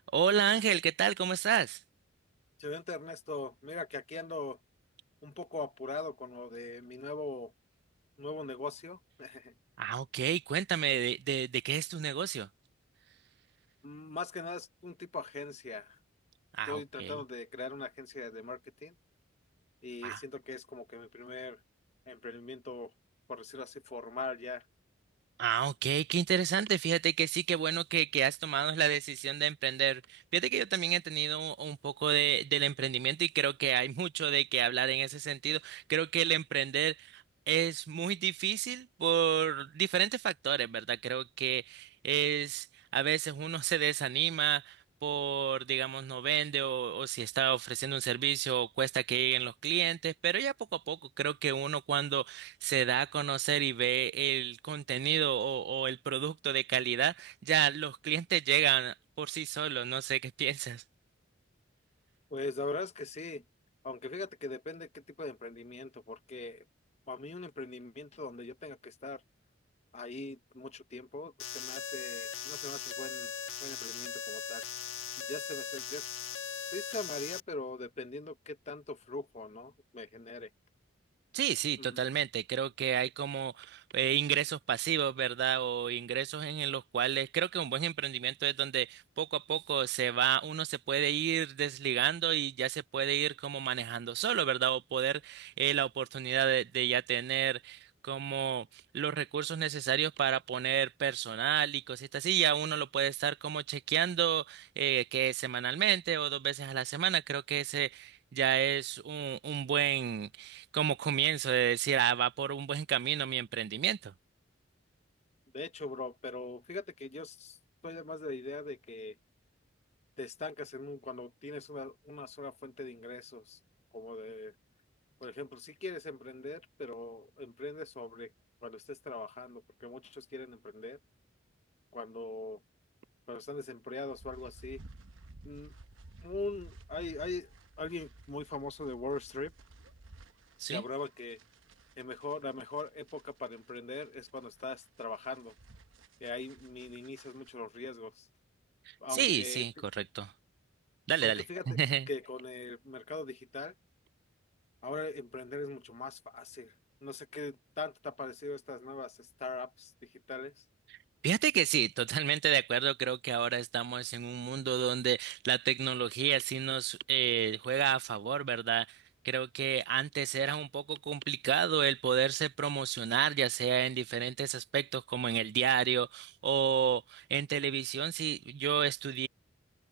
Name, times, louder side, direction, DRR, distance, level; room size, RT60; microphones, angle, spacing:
voice 1, 0.0-1.8 9.8-12.5 16.6-17.2 20.0-20.2 25.4-42.7 42.9-44.8 45.0-60.8 81.3-98.7 98.9-114.1 140.6-140.8 149.1-150.3 151.1-152.1 161.2-169.0 169.2-179.3, right 9 dB, 55° right, 0.3 m, -30 dB
voice 2, 2.6-4.6 5.2-7.5 8.2-9.5 13.8-16.0 16.6-18.9 19.8-21.6 22.1-22.9 23.3-24.6 62.3-63.4 63.8-66.6 67.1-69.2 69.9-73.3 73.6-74.6 75.2-76.3 76.7-80.5 81.8-82.0 115.5-117.6 117.8-119.2 120.2-123.6 123.9-124.5 125.2-128.3 128.6-131.0 131.9-132.6 133.3-134.8 135.4-135.7 136.2-137.5 137.8-139.5 140.7-141.4 142.0-145.5 146.2-148.3 149.0-149.6 151.2-151.7 152.1-153.7 154.8-156.7 157.0-160.6, left 3 dB, 35° left, 0.9 m, -41 dB
sound 1, 71.4-77.4, left 8 dB, 85° left, 1.3 m, -39 dB
sound 2, 134.1-147.5, right 2 dB, 80° right, 1.1 m, -55 dB
open air
head